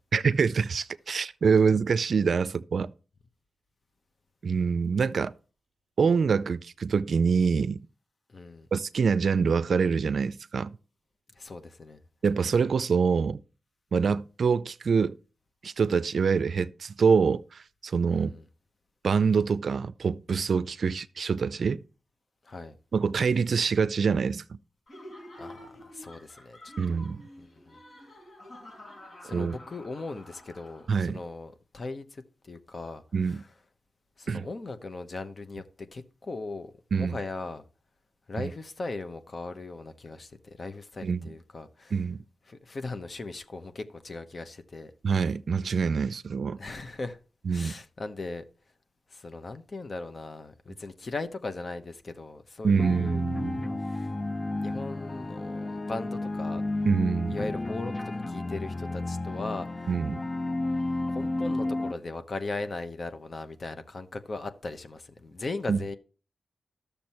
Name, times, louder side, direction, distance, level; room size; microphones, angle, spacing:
voice 1, 0.1-2.9 4.4-5.3 6.0-7.9 8.7-10.7 12.2-13.4 13.9-15.2 15.6-18.3 19.0-21.8 22.9-24.6 26.8-27.2 29.3-29.6 30.9-31.2 33.1-33.4 34.3-34.5 36.9-37.2 38.4-38.5 41.0-41.3 41.9-42.2 45.0-46.6 47.5-47.7 52.6-53.7 56.9-57.4 59.9-60.2 65.7-65.8, right 5 dB, 65° right, 0.4 m, -25 dB
voice 2, 8.3-8.7 11.4-12.0 18.1-18.4 22.4-22.8 25.4-27.0 27.4-27.8 29.2-33.4 34.2-35.6 35.9-37.6 38.3-41.9 42.5-44.9 46.6-47.2 47.5-48.4 49.1-53.2 53.8-54.1 54.6-56.6 57.3-59.9 61.1-66.0, left 3 dB, 45° left, 1.0 m, -38 dB
Laughter, 24.9-31.2, left 1 dB, 60° left, 5.4 m, -49 dB
sound 1, 52.8-61.9, left 2 dB, 25° left, 0.5 m, -32 dB
12.0 x 6.9 x 4.4 m
cardioid pair, 75°, 0 cm